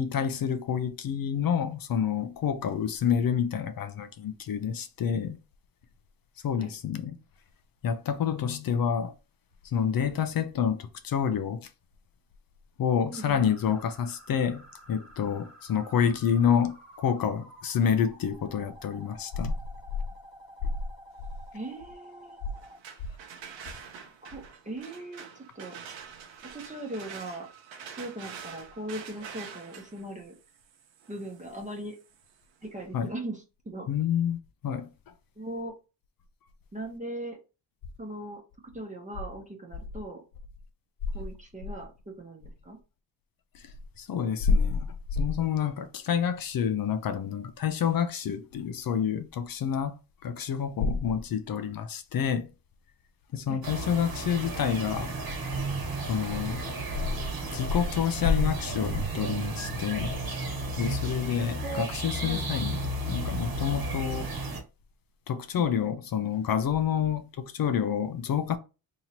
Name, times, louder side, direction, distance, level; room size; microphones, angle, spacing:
voice 1, 0.0-5.4 6.4-7.1 7.8-9.1 9.6-11.7 12.8-14.6 14.9-19.6 32.9-33.1 33.9-34.9 43.5-50.0 50.2-52.5 53.3-55.1 56.1-56.6 57.5-60.2 60.8-62.8 63.1-64.3 65.3-68.6, left 7 dB, 50° left, 0.6 m, -28 dB
sound 1, 13.1-22.8, equal, ahead, 1.6 m, -51 dB
voice 2, 13.1-13.5 21.5-22.4 24.2-25.8 26.4-27.5 27.9-30.4 31.1-32.0 32.6-33.9 35.4-35.7 36.7-37.4 38.0-38.4 38.7-40.2 41.1-42.8 53.5-53.6 61.6-61.9 62.2-62.5 65.6-65.7, right 1 dB, 15° right, 1.0 m, -39 dB
sound 2, 22.6-32.4, right 7 dB, 75° right, 0.9 m, -46 dB
sound 3, 53.6-64.6, right 2 dB, 50° right, 1.3 m, -33 dB
3.0 x 2.7 x 4.2 m
cardioid pair, 80°, 46 cm